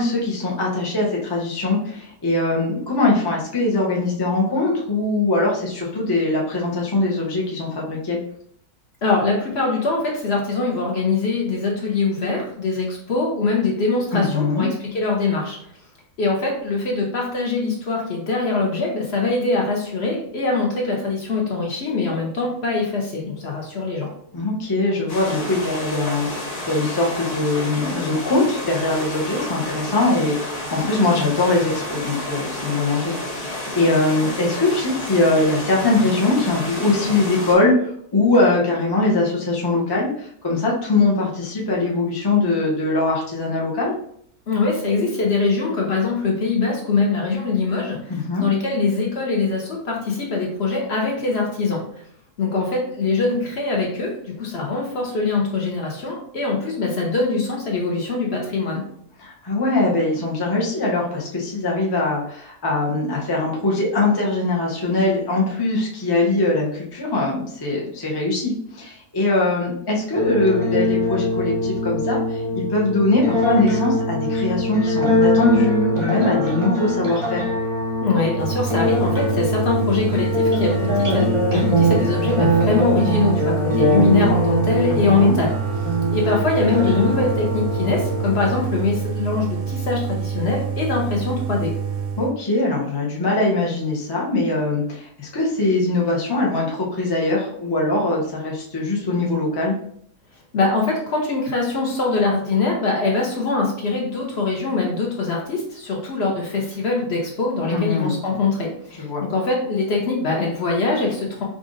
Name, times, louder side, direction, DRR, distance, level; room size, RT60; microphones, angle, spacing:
voice 1, 0.0-8.2 14.1-14.7 24.3-44.0 48.1-48.4 59.2-77.5 84.9-85.3 92.2-99.7 107.7-108.1 109.0-109.2, left 2 dB, 35° left, -3 dB, 0.4 m, -21 dB
voice 2, 9.0-15.6 16.2-24.1 44.5-48.1 48.4-51.9 52.4-58.8 78.0-85.5 85.8-91.7 100.5-111.4, left 3 dB, 55° left, -1 dB, 0.8 m, -23 dB
sound 1, 25.1-37.6, left 1 dB, 85° left, 1.6 m, -30 dB
sound 2, 70.1-89.1, equal, 35° right, 0.5 m, -22 dB
sound 3, 78.4-92.3, right 7 dB, 70° right, 0.9 m, -27 dB
4.9 x 2.5 x 2.5 m, 0.66 s
omnidirectional pair, 1.6 m